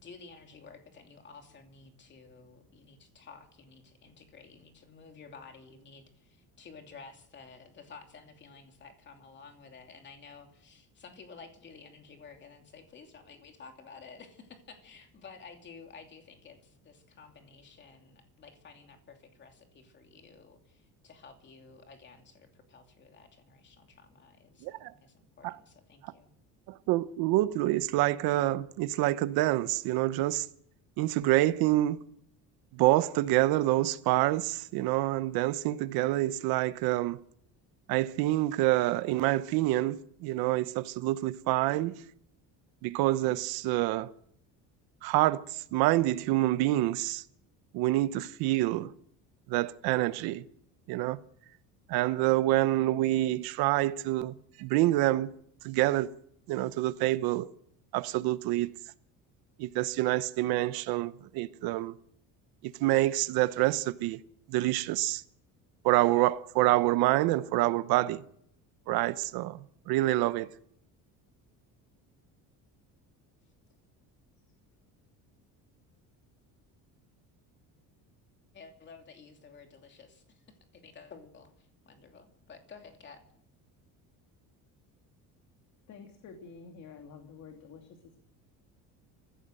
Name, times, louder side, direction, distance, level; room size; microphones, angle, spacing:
voice 1, 0.0-26.3 78.5-83.2, left 5 dB, 30° left, 2.9 m, -52 dB
voice 2, 24.6-24.9 25.4-25.6 26.0-26.1 26.7-30.5 31.0-32.0 32.7-37.2 37.9-42.0 42.8-44.1 45.0-47.3 47.7-48.9 49.5-50.5 50.9-51.2 51.9-55.3 55.6-56.1 56.5-57.5 57.9-58.7 59.6-61.9 62.6-64.2 64.5-65.2 65.8-68.2 68.9-70.5, right 16 dB, 80° right, 1.0 m, -27 dB
voice 3, 85.9-88.2, left 5 dB, 50° left, 2.7 m, -49 dB
23.0 x 15.5 x 7.7 m
cardioid pair, 165°, 36 cm